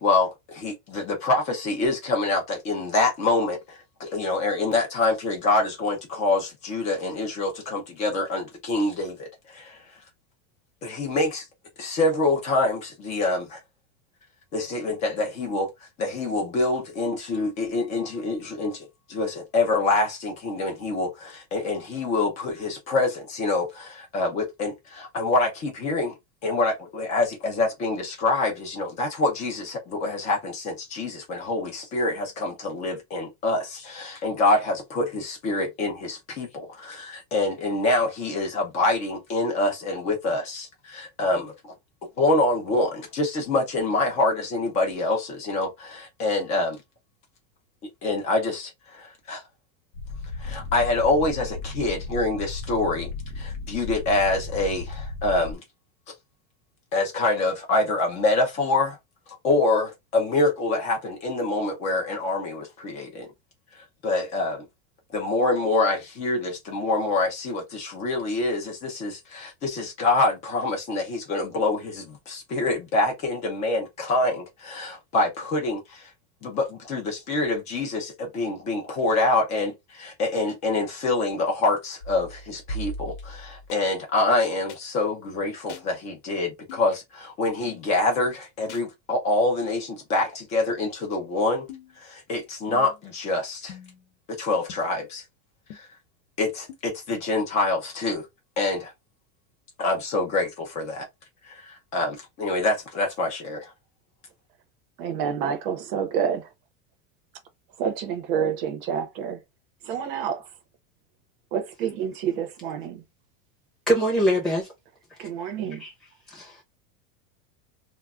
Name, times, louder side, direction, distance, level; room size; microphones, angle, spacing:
voice 1, 0.0-9.8 10.8-11.4 11.8-13.6 14.5-15.7 16.0-26.2 26.4-41.7 42.2-46.8 48.0-49.4 50.4-53.1 53.4-55.6 56.9-59.0 59.4-63.3 64.0-64.7 65.1-76.1 76.4-91.7 92.0-93.8 94.3-95.2 95.7-95.9 96.4-98.3 98.6-98.9 99.8-101.0 101.4-103.7, left 2 dB, 15° left, 0.4 m, -26 dB
sound 1, 49.9-55.6, left 3 dB, 50° left, 0.8 m, -35 dB
sound 2, 82.0-83.7 84.7-84.8 85.7-85.9 86.7-86.9 87.7-87.9 88.7-88.9 89.7-89.8 90.7-90.8 91.7-92.0 92.7-93.0 93.7-94.1 94.7-94.8 95.7-95.8 96.7-96.8, left 1 dB, 90° left, 0.9 m, -39 dB
voice 2, 105.0-106.5 107.8-109.4 109.8-110.5 111.5-113.0 115.2-115.8, right 8 dB, 40° right, 0.6 m, -28 dB
voice 3, 113.9-114.7 115.8-115.9 116.3-116.6, equal, ahead, 0.9 m, -23 dB
2.2 x 2.0 x 3.5 m
supercardioid pair, 170°, 42 cm